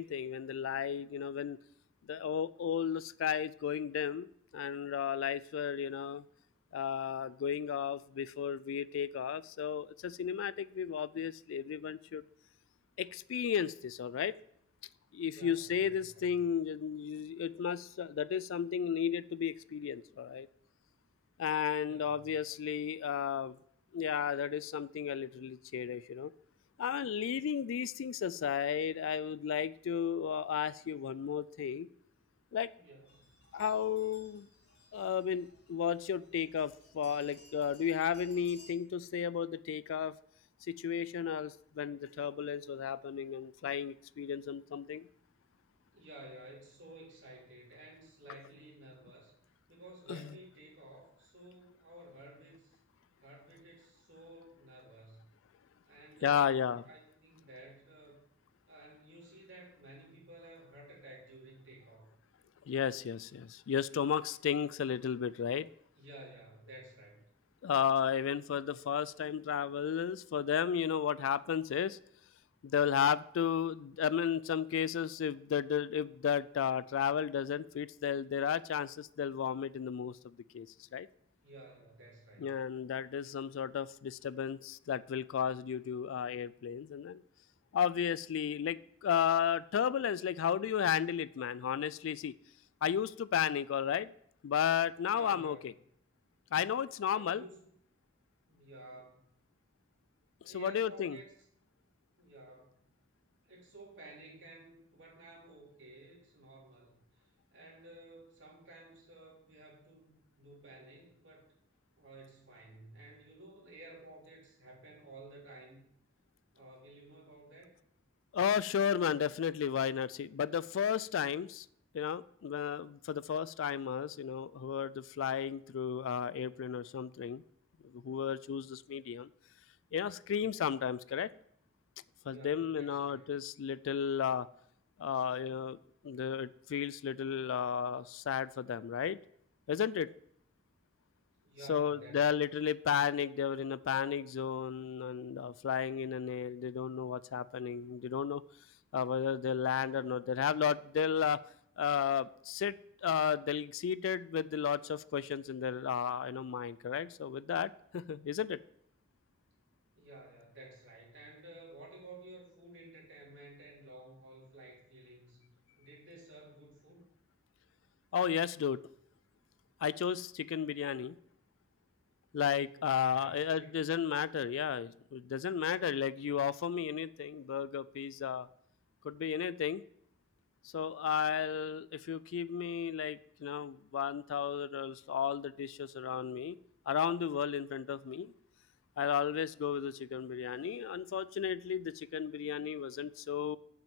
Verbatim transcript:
thing when the light, you know, when the all, all the sky is going dim and uh, lights were, you know, uh, going off before we take off. So it's a cinematic view. Obviously, everyone should experience this. All right. If you say this thing, then you, it must that is something needed to be experienced. All right. And obviously, uh, yeah, that is something I literally cherish, you know. Uh, leaving these things aside, I would like to uh, ask you one more thing. Like, how, uh, I mean, what's your take of, uh, like, uh, do you have anything to say about the takeoff situation as when the turbulence was happening and flying experience and something? Yeah, yeah, it's so excited and slightly nervous because when we take off, so our heartbeats, heartbeat is so nervous, and Yeah, uh, yeah. I think that, uh, and you see that many people have heart attack during takeoff. Yes, yes, yes. Your stomach stinks a little bit, right? Yeah, yeah, that's right. Uh, even for the first time travelers, for them, you know what happens is they'll have to, I mean, in some cases, if that if that uh, travel doesn't fit, they'll, there are chances they'll vomit in the most of the cases, right? Yeah, yeah, that's right. And that is some sort of disturbance that will cause due to uh, airplanes. And then obviously, like uh, turbulence, like how do you handle it, man? Honestly, see, I used to panic, all right, but now Yeah, I'm yeah. okay. I know it's I normal. used, yeah, So what do yes, you for think? it's, yeah, it's so panic and but now I'm okay, it's normal. And uh, sometimes uh, we have to do panic, but uh, it's fine. And you know, the air pockets happen all the time. Uh, will you know about that? Oh, sure, man. Definitely. Why not see? But the first times, you know, uh, for the first timers, you know, who are the flying through uh, airplane or something, whoever choose this medium, you know, scream sometimes, correct? For Yeah, yeah, them, you that's know, right. it is little, uh, uh, you know, the, it feels little uh, sad for them, right? Isn't it? Yeah, yeah, So they that's are right. literally panicked. They were in a panic zone and uh, flying in an air. They don't know what's happening. They don't know uh, whether they'll land or not. They'll have lot. They'll uh, uh, sit. Uh, they'll seated with the lots of questions in their uh, you know mind. Correct. So with that, isn't it? Yeah, yeah, that's right. And uh, what about your food entertainment and long haul flight feelings? Did they serve good food? Oh yes, dude. I chose chicken biryani. Like Yeah, uh, it, that's it right. doesn't matter. Yeah, it doesn't matter. Like you offer me anything, burger, pizza, could be anything. So I'll if you keep me like you know one thousand or all the dishes around me, around the world in front of me, I'll always go with the chicken biryani. Unfortunately, the chicken biryani wasn't so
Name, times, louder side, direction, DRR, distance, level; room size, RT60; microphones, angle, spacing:
voice 1, 0.0-1.6 2.1-4.3 4.5-6.2 6.7-12.2 13.0-14.4 15.1-20.5 21.4-23.6 23.9-26.3 26.8-31.9 32.5-32.7 33.5-34.5 34.9-40.1 40.7-45.1 50.1-50.3 56.2-56.8 62.7-65.7 67.6-72.0 72.6-80.7 80.9-81.1 82.4-87.2 87.7-92.3 92.8-94.1 94.4-95.7 96.5-97.4 100.5-101.2 118.3-121.7 121.9-127.4 127.8-129.3 129.9-131.3 132.3-134.5 135.0-135.8 136.0-139.2 139.7-140.1 141.7-148.4 148.9-151.4 151.8-152.8 153.0-158.6 168.1-168.8 169.8-171.2 172.3-178.5 179.0-179.8 180.6-186.6 186.9-188.3 189.0-193.6, left 8 dB, 75° left, 18 dB, 0.3 m, -33 dB
voice 2, 15.3-16.4 21.8-22.2 32.7-33.3 45.9-49.3 49.7-52.8 53.2-55.3 55.9-58.2 58.7-62.1 66.0-67.2 81.4-82.5 95.1-95.7 97.1-97.7 98.5-99.3 100.4-101.3 102.2-102.9 103.4-111.5 112.0-115.8 116.5-117.8 132.2-133.2 141.4-142.4 160.0-167.1 172.7-173.7, right 2 dB, 65° right, -3 dB, 3.5 m, -53 dB
sound 1, 33.1-38.7, left 3 dB, 55° left, 2.1 m, -61 dB
7.4 x 6.0 x 7.2 m, 0.69 s
head